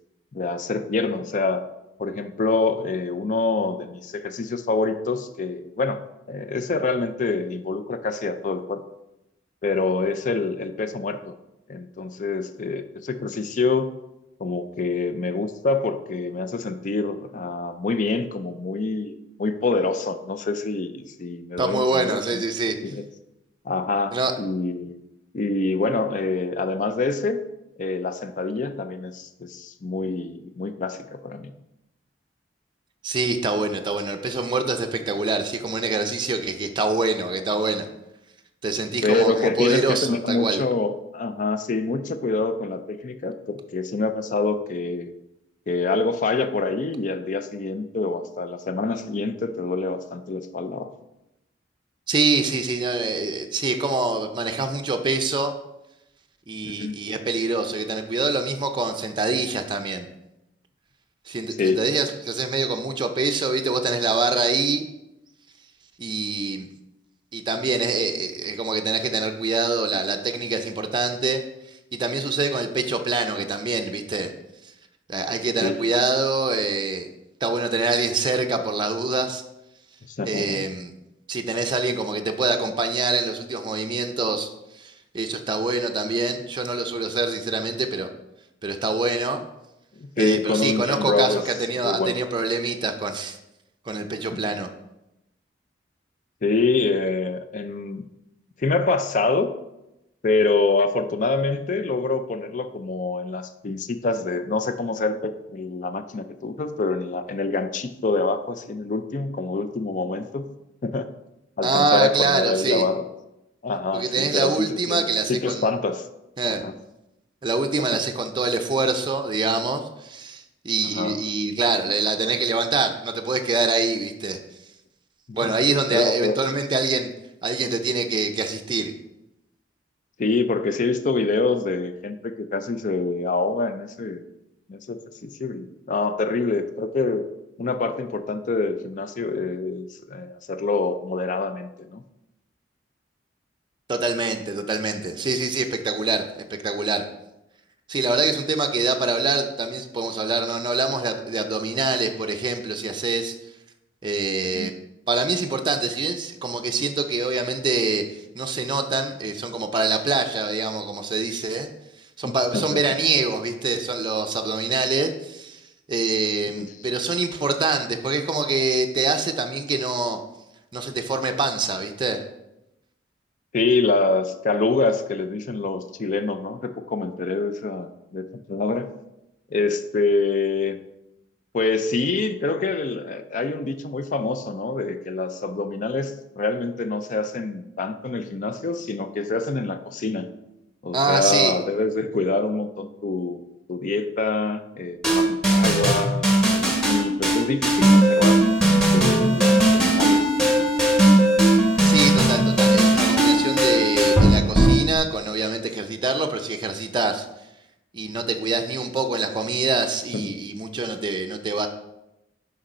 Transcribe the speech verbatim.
de hacer pierna. O sea, por ejemplo, eh, uno de mis ejercicios favoritos, que, bueno, eh, ese realmente involucra casi a todo el cuerpo, pero es el, el peso muerto. Entonces, eh, ese ejercicio como que me gusta porque me hace sentir uh, muy bien, como muy, muy poderoso. No sé si, si me Está muy bueno, sí, sí, sí. Ajá. No. Y, y bueno, eh, además de ese, eh, la sentadilla también es, es muy, muy clásica para mí. Sí, está bueno, está bueno. El peso muerto es espectacular, sí, es como un ejercicio que, que está bueno, que está bueno. Te sentís como, Pero que como tienes que poderoso, tener tal cual. mucho, ajá, sí, mucho cuidado con la técnica, porque sí me ha pasado que, que algo falla por ahí y al día siguiente o hasta la semana siguiente te duele bastante la espalda abajo. Sí, sí, sí, no, eh, sí, es como manejás mucho peso Ujú. y, y es peligroso, hay que tener cuidado. Lo mismo con sentadillas también. Si en- Sí, sentadillas que haces medio con mucho peso, ¿viste? Vos tenés la barra ahí y, y también es, es- es como que tenés que tener cuidado, la, la técnica es importante. Y también sucede con el pecho plano, que también, ¿viste? Eh, Hay que tener sí. cuidado, eh, está bueno tener a alguien cerca por las dudas. Eh, si tenés a alguien como que te pueda acompañar en los últimos movimientos, eso está bueno también. Yo no lo suelo hacer, sinceramente, pero, pero está bueno. Eh, Sí, Pero con sí, un gym conozco bro casos que han es, tenido, es han tenido bueno. problemitas con, con el pecho plano. Sí, eh, en- sí me ha pasado, pero afortunadamente logro ponerlo como en las pincitas de, no sé cómo sea el pe- en la máquina que tú usas, pero en la, en el ganchito de abajo, así en el último, como el último momento, alcanzar Ah, a poner claro, ahí la barra. sí. Ajá, Porque sí, tenés la pero sí, última que la sí haces te con... espantas. Ajá, eh, la última la haces con todo el esfuerzo, digamos. ajá, Y, y claro, la la tenés que levantar, no te podés quedar ahí, ¿viste? Bueno, ahí es donde pero pues, eventualmente alguien, alguien te tiene que, que asistir. sí, porque sí he visto videos de gente que casi se ahoga en ese, en ese ejercicio. Y, no, terrible. Creo que una parte importante del gimnasio es eh, hacerlo moderadamente, ¿no? Totalmente, totalmente. Sí, sí, sí, espectacular, espectacular. Sí, la verdad que es un tema que da para hablar, también podemos hablar, no, no hablamos de, ab- de abdominales, por ejemplo, si haces... Ujú. eh, para mí es importante, si bien como que siento que obviamente no se notan, eh, son como para la playa, digamos, como se dice, ¿eh? Son, pa- son veraniegos, ¿viste? Son los abdominales. Eh, pero son importantes, porque es como que te hace también que no, no se te forme panza, ¿viste? Sí, las calugas que les dicen los chilenos, ¿no? Hace poco me enteré de esa, de esa palabra. Este, pues sí, creo que el- hay un dicho muy famoso, ¿no? De que las abdominales realmente no se hacen tanto en el gimnasio, sino que se hacen en la cocina. O Ah, sea, sí. debes de cuidar un montón tu, tu dieta, eh, tomar mucha agua, y pues es difícil conservar eh, los abdominales. Sí, total, total. Es una combinación de, de la cocina con obviamente ejercitarlo, pero si ejercitas y no te cuidas ni un poco en las comidas y, y mucho no te, no te va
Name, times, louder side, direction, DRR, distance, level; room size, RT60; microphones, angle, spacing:
voice 1, 0.3-1.6 2.0-6.0 6.3-8.8 9.6-11.3 11.7-13.9 14.4-22.4 22.8-23.0 23.7-25.0 25.3-27.4 27.8-31.5 39.0-45.1 45.7-50.9 56.8-57.0 61.6-61.8 75.6-75.9 80.2-80.6 90.0-91.4 91.8-92.2 94.3-94.4 96.4-98.0 98.6-99.5 100.2-110.5 110.8-111.1 111.6-113.0 113.6-115.0 115.3-116.1 116.4-116.7 117.8-118.0 120.9-121.2 125.4-125.5 125.9-126.4 130.2-134.2 134.7-137.3 137.6-142.0 154.5-154.7 162.2-162.8 166.5-166.7 173.5-178.9 179.5-180.8 181.5-190.3 190.8-193.4 193.7-198.4 198.9-200.2 210.1-210.3, left 3 dB, 45° left, 10 dB, 0.4 m, -25 dB
voice 2, 21.6-22.8 24.1-24.3 33.0-37.9 38.6-40.6 52.1-55.5 56.5-60.1 61.3-64.9 66.0-66.7 67.3-71.4 71.9-74.3 75.1-77.1 77.4-79.4 80.2-80.9 81.3-84.5 84.8-88.1 88.6-89.4 90.2-93.4 93.9-94.7 111.6-112.8 113.9-115.7 116.4-116.6 117.4-124.4 125.3-127.1 127.4-128.9 143.9-147.0 147.9-153.4 154.0-154.7 155.1-161.7 162.2-165.6 165.9-170.2 170.7-172.2 190.9-191.5 201.8-207.3 207.9-211.7, right 3 dB, 25° right, 6 dB, 0.5 m, -25 dB
sound 1, 195.0-205.0, right 1 dB, 5° left, 1.1 m, -18 dB
6.3 x 5.3 x 4.2 m, 0.89 s
head